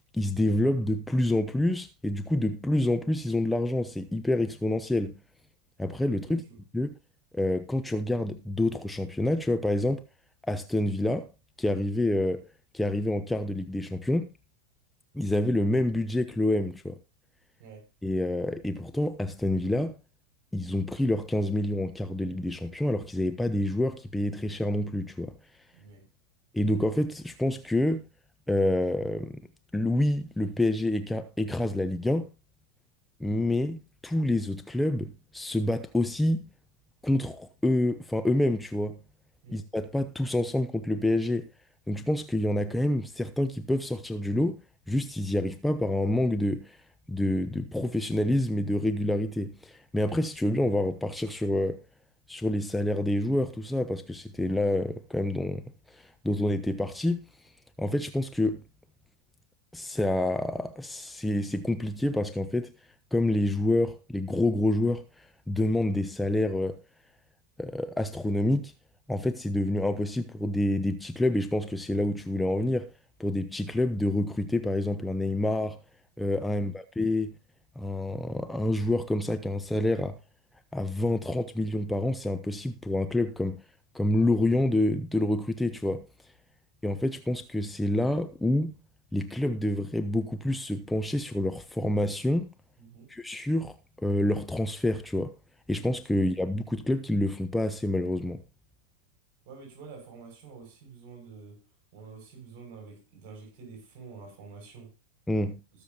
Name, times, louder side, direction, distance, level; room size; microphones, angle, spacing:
voice 1, 0.1-5.2 5.8-6.4 6.7-6.9 7.3-10.0 10.5-11.3 11.6-12.4 12.7-14.3 15.1-17.0 18.0-20.0 20.5-25.4 26.5-28.1 28.5-29.4 29.7-32.3 33.2-36.5 37.0-39.0 39.5-41.5 41.9-44.6 44.9-46.8 47.1-51.8 52.3-57.2 57.8-58.6 59.7-62.7 63.1-66.8 67.6-68.7 69.1-72.9 73.2-75.8 76.2-77.4 77.8-80.2 80.7-83.6 83.9-86.1 86.8-88.8 89.1-92.5 93.1-95.3 95.7-98.4 105.3-105.6, left 1 dB, 5° left, 0.7 m, -27 dB
voice 2, 6.2-6.6 17.6-17.9 25.7-26.0 39.4-39.6 92.8-93.1 99.4-101.6 101.9-104.9, right 5 dB, 45° right, 6.4 m, -47 dB
20.5 x 7.0 x 2.8 m
figure-of-eight pair, 90°, 0 cm